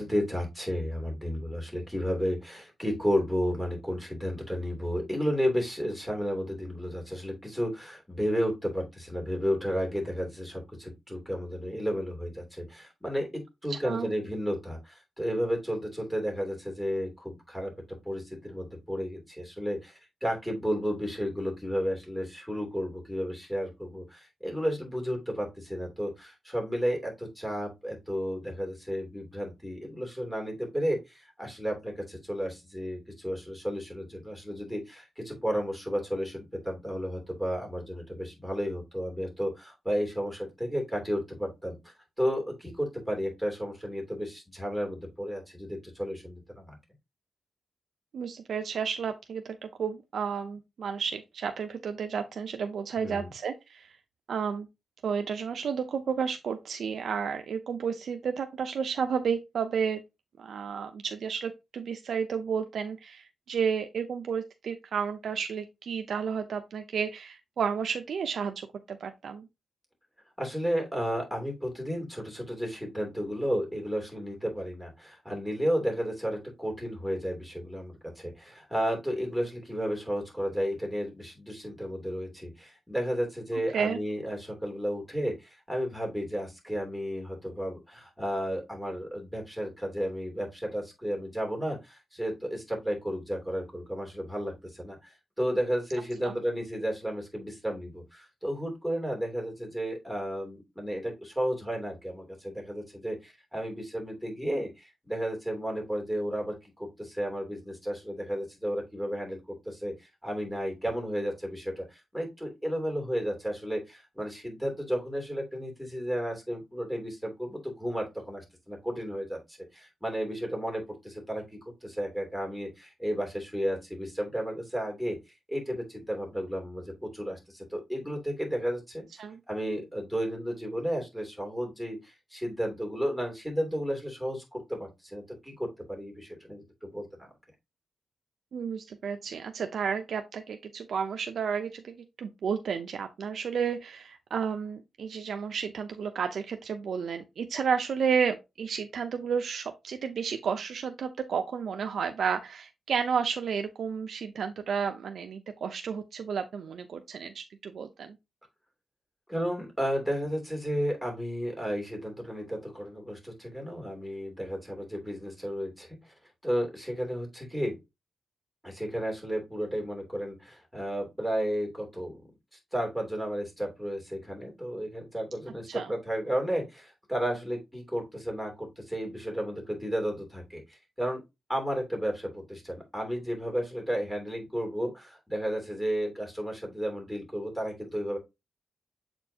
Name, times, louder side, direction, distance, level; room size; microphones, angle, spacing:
voice 1, 0.0-17.7 18.0-46.8 53.0-53.3 70.4-95.0 95.4-119.4 119.7-125.2 125.5-129.0 129.5-137.3 159.3-166.1 166.4-167.8 168.6-172.2 172.7-181.2 181.5-188.2, equal, ahead, 2.9 m, -33 dB
voice 2, 13.7-14.1 48.1-53.9 54.3-54.7 55.0-60.0 60.4-69.5 83.7-84.0 96.2-96.3 129.2-129.4 138.5-158.2 175.7-175.9, right 6 dB, 80° right, 0.6 m, -32 dB
7.6 x 4.4 x 2.8 m
wide cardioid pair, 100°, 0 cm